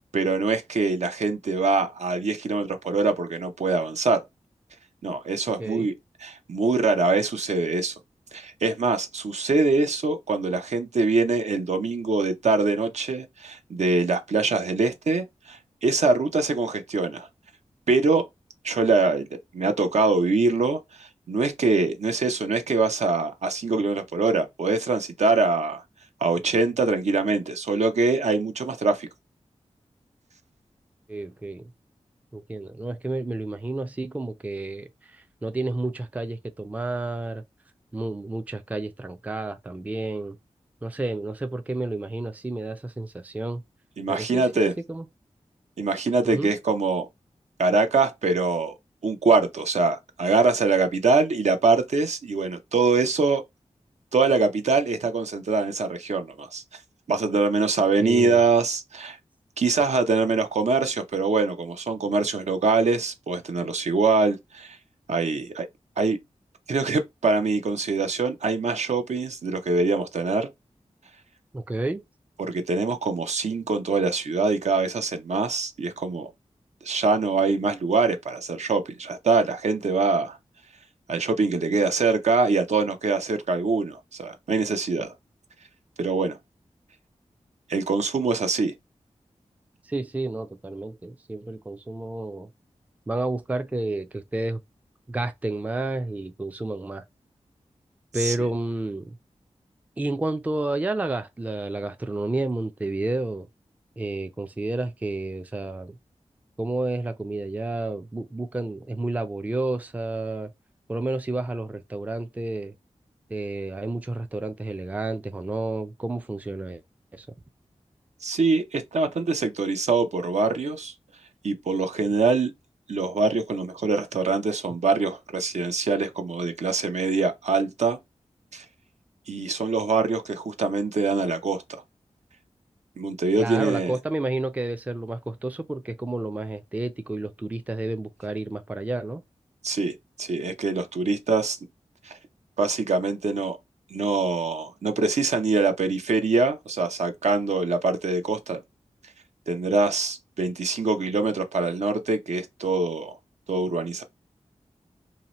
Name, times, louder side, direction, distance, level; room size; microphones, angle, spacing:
voice 1, 0.1-4.2 5.0-5.9 6.2-7.9 8.3-17.3 17.9-18.3 18.6-19.3 19.5-25.8 26.2-29.1 44.0-44.7 45.8-47.1 47.6-48.7 49.0-53.4 54.1-56.6 57.1-59.2 59.6-64.8 65.1-65.7 66.0-66.2 66.7-70.5 72.4-76.3 76.8-80.4 81.1-85.1 86.0-86.4 87.7-88.7 98.2-98.3 118.2-120.9 121.4-122.5 122.9-128.0 128.5-128.6 129.3-131.6 133.0-133.9 139.6-141.6 142.0-142.1 142.6-143.6 143.9-148.6 149.5-153.1 153.5-154.0, right 3 dB, 70° right, 0.5 m, -24 dB
voice 2, 31.1-31.7 32.3-37.4 37.9-40.4 40.8-43.6 44.1-45.1 46.2-46.5 58.0-58.4 71.5-72.0 89.8-92.5 93.1-94.6 95.1-97.0 98.1-99.2 100.0-103.5 104.0-106.0 106.6-110.5 110.9-112.7 113.3-116.8 117.1-117.3 133.4-139.2, right 2 dB, 15° right, 0.3 m, -30 dB
2.7 x 2.0 x 2.9 m
wide cardioid pair, 75°, 12 cm